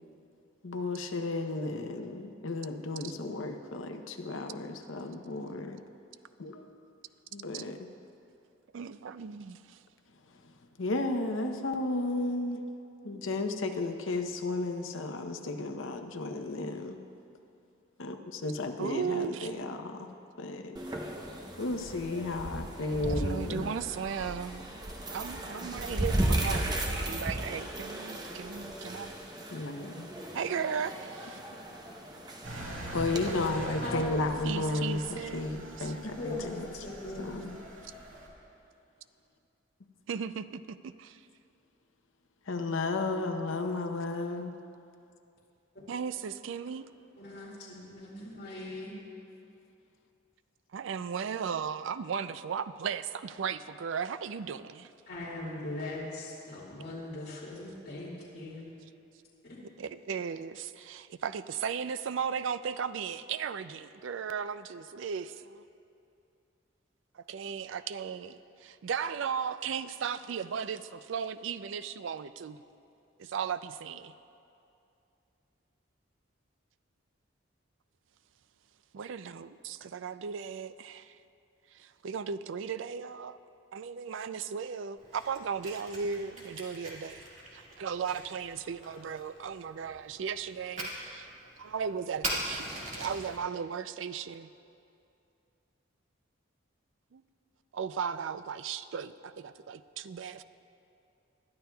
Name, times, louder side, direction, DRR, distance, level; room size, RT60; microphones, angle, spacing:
voice 1, 0.6-5.8 6.4-6.8 7.3-7.9 10.4-12.6 13.0-17.0 18.0-20.1 20.4-20.8 21.6-23.7 29.5-30.1 32.9-36.7 37.2-37.5 42.5-44.5, left 2 dB, 80° left, 6 dB, 0.8 m, -33 dB
voice 2, 8.7-9.8 18.8-19.6 23.0-24.8 25.1-29.2 30.3-31.4 34.4-35.9 40.1-41.2 45.9-46.9 50.7-54.9 59.8-65.6 67.2-72.6 73.2-74.1 78.9-81.2 81.7-83.4 83.7-87.2 87.5-91.3 91.6-92.7 92.9-94.5 97.1-97.2 97.7-100.4, right 6 dB, 70° right, 13 dB, 0.4 m, -36 dB
sound 1, 20.8-33.5, right 1 dB, 20° right, 0.7 m, -35 dB
Engine, 32.4-38.3, right 1 dB, 85° right, 2.0 m, -42 dB
voice 3, 36.2-36.5 36.8-37.4 47.2-49.0 55.1-58.6 59.4-59.6, left 2 dB, 50° left, -8 dB, 2.3 m, -40 dB
Fire, 85.0-93.4, right 1 dB, 35° right, 2.0 m, -42 dB
21.5 x 11.5 x 2.3 m, 2.6 s
head